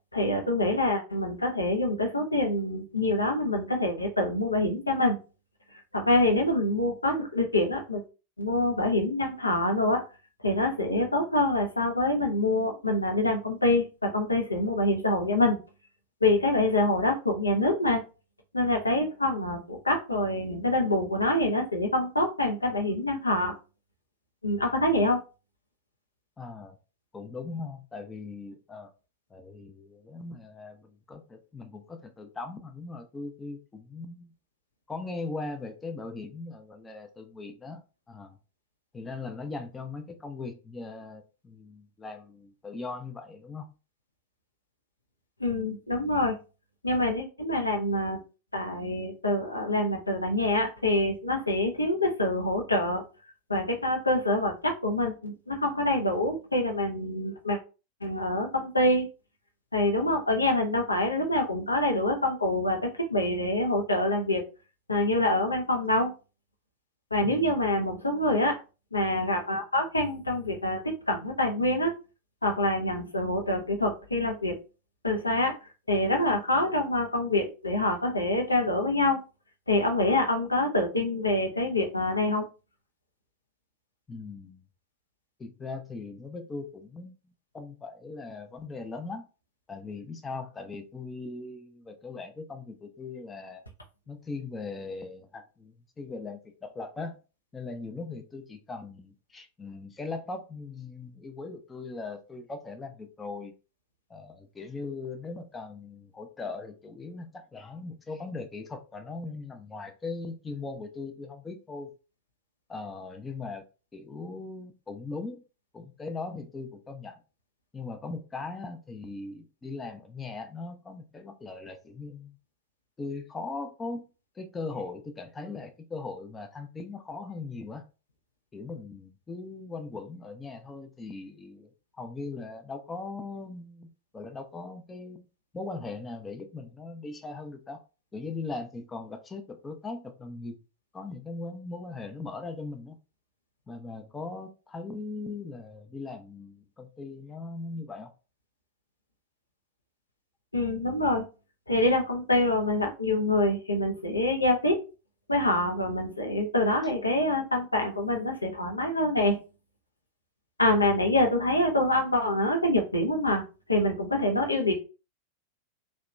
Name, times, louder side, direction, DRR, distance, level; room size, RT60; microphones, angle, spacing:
voice 1, 0.1-5.2 5.9-8.0 8.4-10.0 10.4-15.6 16.2-18.0 18.5-23.6 24.4-25.2 45.4-46.4 46.8-48.2 48.5-53.0 53.5-57.6 58.0-59.1 59.7-62.8 63.1-64.4 64.9-66.1 67.1-68.6 68.9-71.9 72.4-74.5 75.0-75.5 75.9-79.2 79.7-82.5 150.5-151.2 151.7-154.8 155.3-159.4 160.6-163.4 163.7-164.7, left 1 dB, 80° left, 3 dB, 0.5 m, -26 dB
voice 2, 26.4-26.8 27.1-28.9 29.3-34.3 34.9-38.4 38.9-43.7 67.2-67.6 84.1-84.6 85.4-89.3 89.7-93.6 94.1-97.2 97.5-103.5 104.1-111.9 112.7-113.6 113.9-115.4 115.7-117.2 117.7-122.4 123.0-124.1 124.4-127.8 128.5-131.7 132.0-135.3 135.5-137.8 138.1-140.6 140.9-143.0 143.7-148.1, left 3 dB, 15° left, 6 dB, 0.4 m, -39 dB
2.8 x 2.1 x 2.3 m, 0.32 s
figure-of-eight pair, 90°, 0 cm